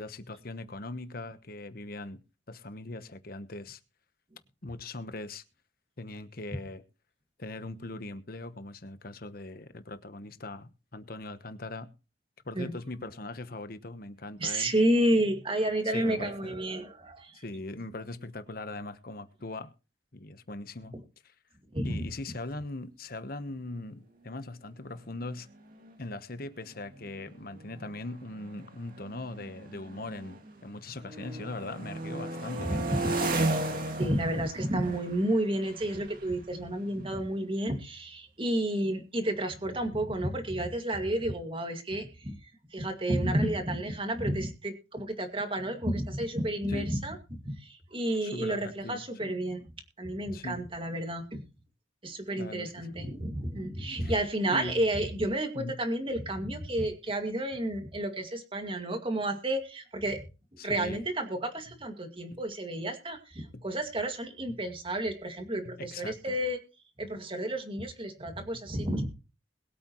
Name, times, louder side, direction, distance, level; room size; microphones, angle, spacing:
voice 1, 0.0-2.2 2.5-3.8 4.6-5.4 6.0-6.8 7.4-11.9 12.4-14.7 15.8-16.6 17.3-19.7 20.1-21.3 21.8-25.5 26.0-33.0 46.7-46.9 48.2-49.3 50.3-50.6 52.4-52.9 54.0-54.1 54.5-54.8 55.5-55.8 60.6-61.0 63.5-63.6 64.5-64.6 65.6-66.4 68.5-68.6, left 2 dB, 50° left, 1.1 m, -40 dB
voice 2, 14.4-17.3 21.7-22.0 32.7-33.1 34.0-42.3 42.7-47.2 47.4-49.6 50.0-51.4 52.0-60.2 60.6-66.6 67.0-69.1, right 1 dB, 30° right, 2.2 m, -31 dB
sound 1, 25.2-25.3 25.6-25.9 26.7-30.6 30.9-37.6, right 2 dB, 50° right, 2.1 m, -36 dB
22.0 x 8.4 x 3.1 m
head